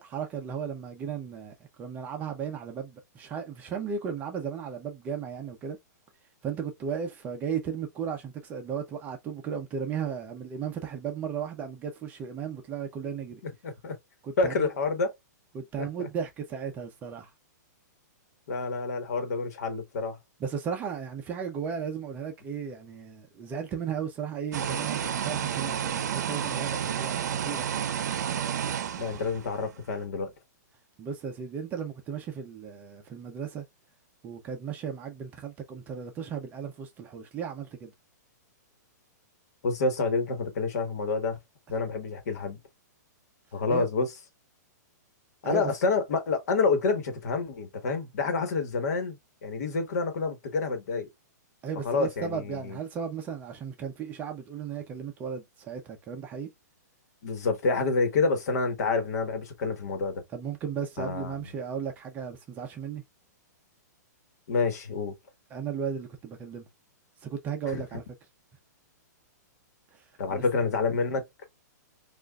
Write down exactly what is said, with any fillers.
الحركه اللي هو لما جينا ن- كنا بنلعبها باين على باب، مش ع- مش فاهم ليه كنا بنلعبها زمان على باب جامع يعني وكده. فانت كنت واقف جاي ترمي الكوره عشان تكسر اللي هو توقع الطوب وكده، قمت راميها، قام الامام فتح الباب مره واحده، قامت جت في وش الامام وطلعنا كلنا نجري. كنت فاكر هموت. الحوار ده؟ كنت هموت ضحك ساعتها الصراحه. لا لا لا، الحوار ده ملوش حل بصراحة. بس الصراحه يعني في حاجه جوايا لازم اقولها لك، ايه يعني زعلت منها قوي الصراحه، ايه زمان انا كنت بحبها لحد دلوقتي، يعني قلت لازم اقولها لك، اللي هي الفاتوره. لا انت لازم تعرفني فعلا دلوقتي. بص يا سيدي، انت لما كنت ماشي في ال- في المدرسه، وكانت ماشيه معاك بنت خالتك، قمت لطشها بالقلم في وسط الحوش، ليه عملت كده؟ بص يا اسطى، بعدين انت ما تتكلمش معايا في الموضوع ده عشان انا ما بحبش احكي لحد. فخلاص ايوه. بص. ايوه انا اصل بس. انا ما... لا، انا لو قلت لك مش هتفهمني، انت فاهم؟ ده حاجه حصلت زمان يعني، دي ذكرى انا كل ما بفتكرها بتضايق. ايوه بس ايه فخلاص السبب يعني؟ يعني. هل سبب مثلا عشان كان في اشاعه بتقول ان هي كلمت ولد ساعتها، الكلام ده حقيقي؟ بالظبط، هي حاجه زي كده، بس انا انت عارف ان انا ما بحبش اتكلم في الموضوع ده. طب ممكن بس قبل ما آه. امشي اقول لك حاجه بس ما تزعلش مني؟ ماشي قول. انا الولد اللي كنت بكلمه، بس كنت هاجي اقول لك على فكره. طب على بس فكره انا زعلان منك.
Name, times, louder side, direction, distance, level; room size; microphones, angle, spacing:
voice 1, 0.0-5.8 6.4-13.4 14.2-14.7 15.5-17.3 20.4-27.9 31.0-33.6 34.2-37.9 43.7-43.9 45.4-45.7 51.6-56.5 60.3-63.0 65.5-66.7 67.2-68.0 69.9-70.4, right 7 dB, 15° right, 0.5 m, -35 dB
voice 2, 13.6-14.0 14.4-15.1 15.8-16.1 18.5-20.2 29.0-30.3 39.6-41.4 41.7-42.6 43.5-44.1 45.4-51.1 51.8-52.8 57.2-60.2 61.0-61.5 64.5-65.1 67.7-67.8 70.2-71.2, left 4 dB, 60° left, 1.3 m, -28 dB
sound 1, 24.5-29.7, right 8 dB, 65° right, 0.6 m, -31 dB
6.2 x 2.5 x 2.3 m
hypercardioid pair, 160°, 10 cm